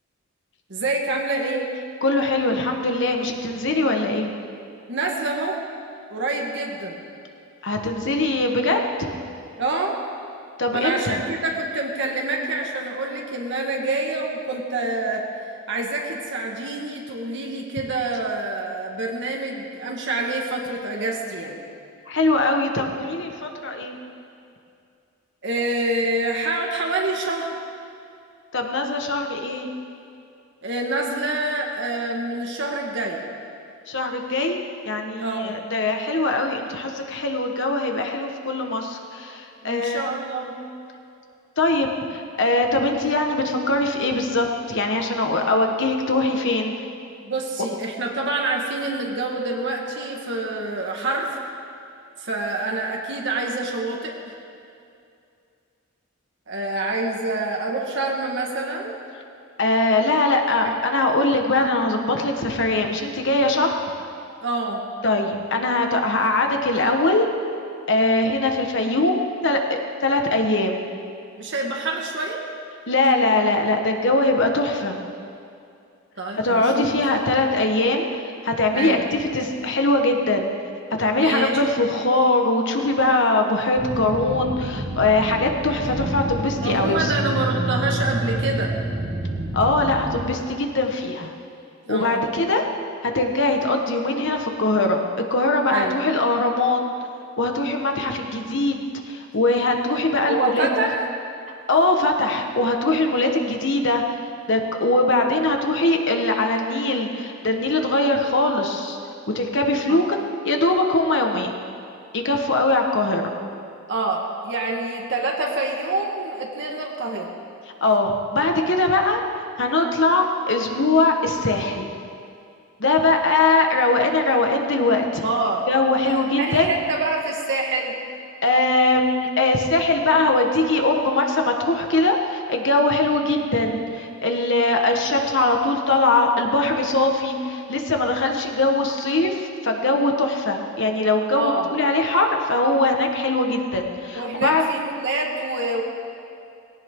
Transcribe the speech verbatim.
ازيك عاملة ايه؟ كله حلو الحمد لله. مش هتنزلي ولا ايه؟ نازلة اهو، قريب جدا. هتنزلي بجد؟ اه. طب انا امتى؟ عشان كده كنت مكلماكي عشان اقولك ان انا جاية، وكنت آه، عايزاكي تساعديني تقوليلي كده آه، برنامج امشي عليه فترة اجازتي يعني. حلو قوي. طب قوليلي الفترة ايه؟ آه، هقعد حوالي شهر. طب نازلة شهر ايه؟ آه، نازلة آه، من الشهر الجاي. شهر الجاي يعني. اه، ده حلو قوي، انت حظك حلو، الجو هيبقى حلو في كل مصر. ان شاء الله. آم، طيب. آه طب انت يعني بتفكري في ايه بالظبط؟ يعني عشان أو- اوجهك تروحي فين؟ و- بصي، احنا طبعا عارفين ان الجو دلوقتي في حر، فانا اكيد عايزة شواطئ. آه، عايزة أروح شرم مثلا. آه لا لا، انا هقول لك بقى، انا هظبط لك سفرية. مش انت جاية شهر؟ اه. طيب انا هت- هقعدك الاول آه هنا في الفيوم تل... تلات أيام. مش هيبقى حر شوية؟ لا لا لا لا، ده الجو هيبقى تحفة. طيب هتقعدي نشوف. فيها تلات أيام. هتعملي أيوة. اكتيفيتيز حلوة جدا. هتعملي حاجات ماشي. بالفخار، وتشوفي بقى بحيرة قارون. آه حاجات تحفة تحفة، هتنبسطي قوي عموما بس. أنا ما رحتهاش قبل كده. اه لا، هتنبسطي جدا فيها. وبعد اه. كده هترجعي تقضي يومين هنا في القاهرة. القاهرة بقى أيوة. هتروحي الأهرامات، وهتروحي المتحف الجديد، وهتروحي بقى هو المولات. فتح؟ اه فتح، وهتروحي المولات الجديدة. ده ك- وبعدين هتروحي ال- على النيل. ده النيل اتغير خالص، وتركبي اه. فلوكة. يا دوبك هما يومين يكفوا قوي على القاهرة. اه، يعني ثلاثة فيوم اتنين القاهرة. اه بعد كده بقى هنطلع اسبوع الساحل. ده بقى روقان الروقان دلوقتي. اه. جو حلو أنهي جدا. حتة بقى في الساحل؟ آم، آه، الساحل بقى هوديكي قرب مرسى مطروح كده. الجو حلو جدا. ال- الشمس على طول طالعة، البحر صافي. لسه ما دخلش جو الصيف، فالجو تحفة. يعني لو الجو اه. بتقولي عليه حر، فهو هناك حلو جدا. وهناك وبعد في مولات و...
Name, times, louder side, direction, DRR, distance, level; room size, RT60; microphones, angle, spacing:
voice 1, 0.7-1.7 4.9-5.6 6.1-7.0 9.6-10.0 10.7-15.3 15.7-21.6 25.4-27.5 30.6-33.2 35.2-35.6 39.6-40.6 47.2-51.4 52.2-54.3 56.5-58.9 60.6-60.7 64.4-64.8 71.4-72.4 76.2-76.9 78.7-79.0 81.2-81.6 86.6-88.8 91.8-92.2 95.7-96.0 100.3-101.0 109.9-110.0 113.9-117.3 125.2-125.6 126.0-127.9 141.4-141.7 144.1-145.8, right 2 dB, 60° right, 0 dB, 1.7 m, -26 dB
voice 2, 2.0-4.3 7.6-9.1 10.6-11.2 22.1-24.0 28.5-29.7 33.9-34.6 34.8-40.1 41.6-46.7 59.6-63.8 65.0-67.2 67.9-70.8 72.9-75.0 76.4-80.5 81.0-87.1 89.5-91.3 91.9-92.6 93.0-95.0 95.3-96.8 97.4-100.7 101.7-104.0 104.5-109.0 109.3-110.2 110.4-111.5 112.1-113.2 117.8-119.2 119.6-121.9 122.8-125.3 125.7-126.7 128.4-144.6, left 2 dB, 65° left, 4 dB, 1.5 m, -21 dB
sound 1, 83.8-90.3, right 1 dB, 35° right, 1.6 m, -28 dB
19.0 x 17.0 x 3.8 m, 2.5 s
head